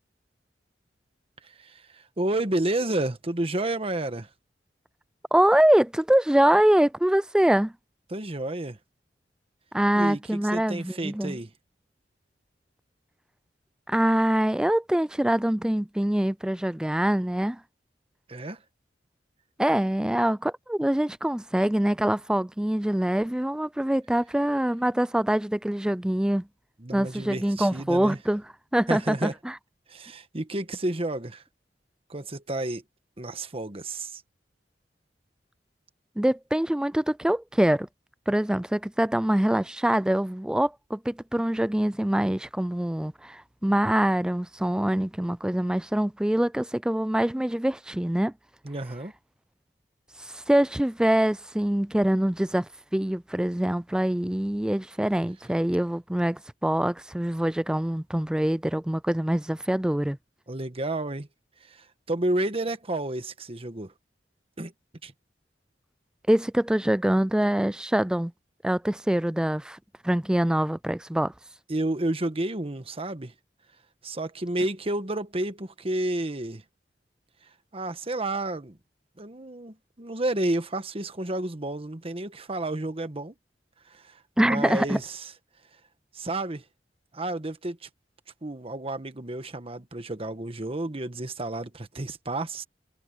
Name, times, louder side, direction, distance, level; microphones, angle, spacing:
voice 1, 1.4-4.3 8.1-8.8 9.9-11.5 18.3-18.6 26.8-28.2 28.9-29.3 29.9-31.4 32.1-32.8 33.2-34.2 48.6-49.1 60.5-61.3 61.6-63.9 64.6-64.7 65.0-65.1 71.7-73.3 74.0-76.6 77.7-78.8 79.2-83.3 83.9-85.3 86.1-86.6 87.1-87.9 88.4-92.6, right 1 dB, 35° right, 1.3 m, -31 dB
voice 2, 5.3-7.7 9.7-11.4 13.9-17.6 19.6-26.5 26.9-28.4 28.7-29.3 36.2-37.9 38.3-48.3 50.2-60.2 66.3-68.3 68.6-69.8 70.0-71.3 84.4-85.0, right 1 dB, 5° right, 0.3 m, -24 dB
head